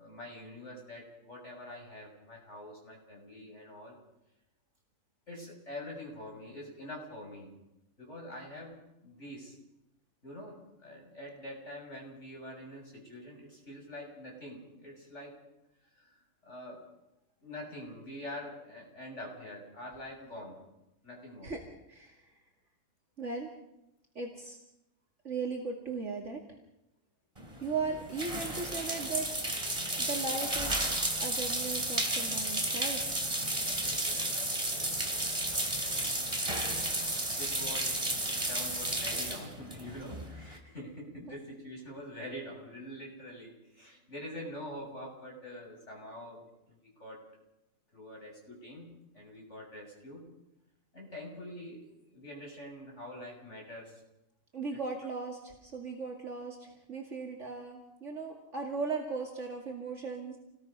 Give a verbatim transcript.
my universe, that whatever I have, my house, my family, and all, it's everything for me, is enough for me, because I have this, you know. at at that time when we were in a situation, it feels like nothing. It's like uh, nothing. We are uh, end up here, our life gone, nothing more. Well, it's really good to hear that. You are you meant to say that that the life is a journey of ups and downs, right? This was this town was very down, you know. This situation was very down, literally. There is a no hope of, but uh, somehow we got through a rescue team and we got rescued. And thankfully, we understand how life matters. We got lost, so we got lost. We felt, uh, you know, a roller coaster of emotions.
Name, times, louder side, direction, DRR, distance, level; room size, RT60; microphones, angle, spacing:
voice 1, 0.0-4.0 5.3-7.5 8.0-9.6 10.2-15.3 15.9-16.8 17.4-20.6 21.0-21.6 33.6-36.8 37.3-46.4 46.7-47.2 47.9-50.3 50.9-54.0 54.7-54.8, left 1 dB, 55° left, -1 dB, 7.7 m, -45 dB
voice 2, 21.9-22.3 23.2-23.5 24.1-24.6 25.2-26.4 27.6-29.3 29.6-30.9 31.1-33.1 41.3-41.4 54.5-60.4, right 4 dB, 60° right, 0 dB, 2.7 m, -37 dB
sound 1, 27.4-40.6, right 1 dB, 25° right, 3.2 m, -33 dB
28.5 x 20.0 x 5.5 m, 0.89 s
omnidirectional pair, 1.4 m